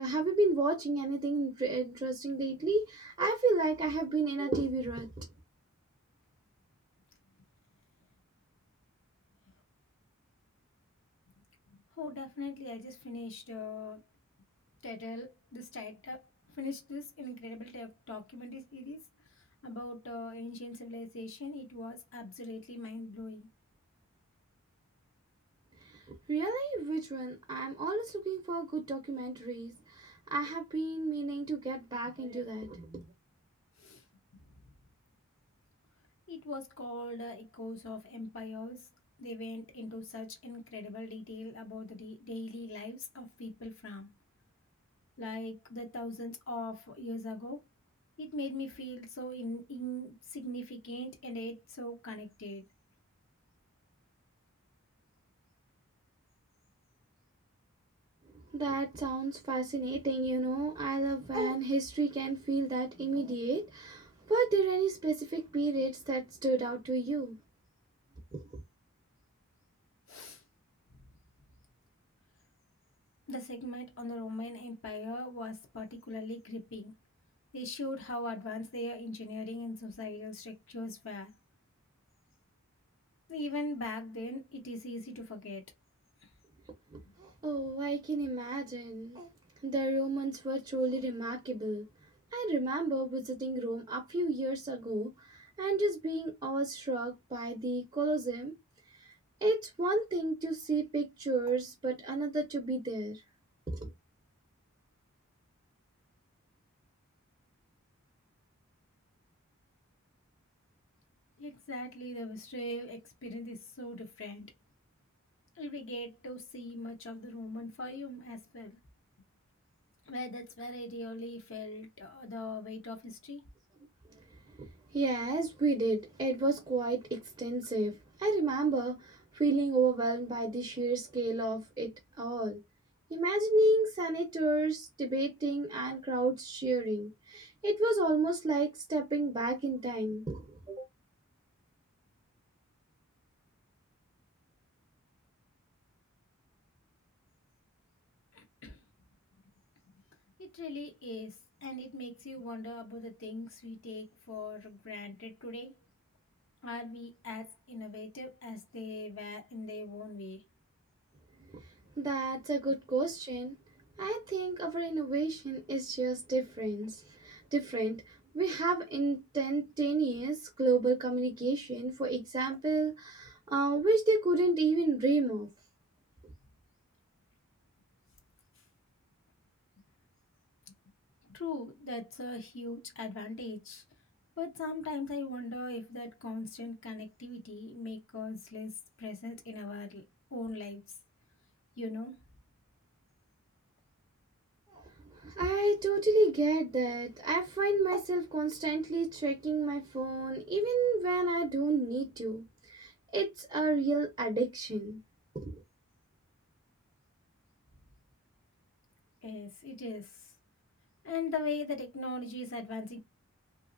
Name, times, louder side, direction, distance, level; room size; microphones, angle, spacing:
voice 1, 0.0-5.2 26.3-33.0 58.5-67.4 68.3-68.4 87.2-89.3 89.6-91.8 92.3-98.5 99.4-103.2 103.7-103.8 124.9-131.9 132.2-132.6 133.1-140.8 162.0-163.5 164.0-175.5 194.7-194.8 195.2-205.0 205.3-205.5, right 2 dB, 25° right, 0.5 m, -31 dB
voice 2, 12.0-14.0 14.8-16.2 16.6-19.0 19.6-23.5 33.8-34.0 36.3-38.8 39.2-44.1 45.2-47.6 48.2-52.6 70.1-70.4 73.3-76.9 77.5-81.3 83.3-85.6 111.4-114.5 115.6-118.8 120.1-123.4 148.3-148.8 150.4-151.3 151.6-155.8 156.6-160.4 181.3-183.8 184.4-188.7 189.0-190.0 190.3-190.8 191.8-192.1 209.2-210.1 211.0-213.0, left 2 dB, 65° left, 0.7 m, -40 dB
2.8 x 2.6 x 2.5 m
head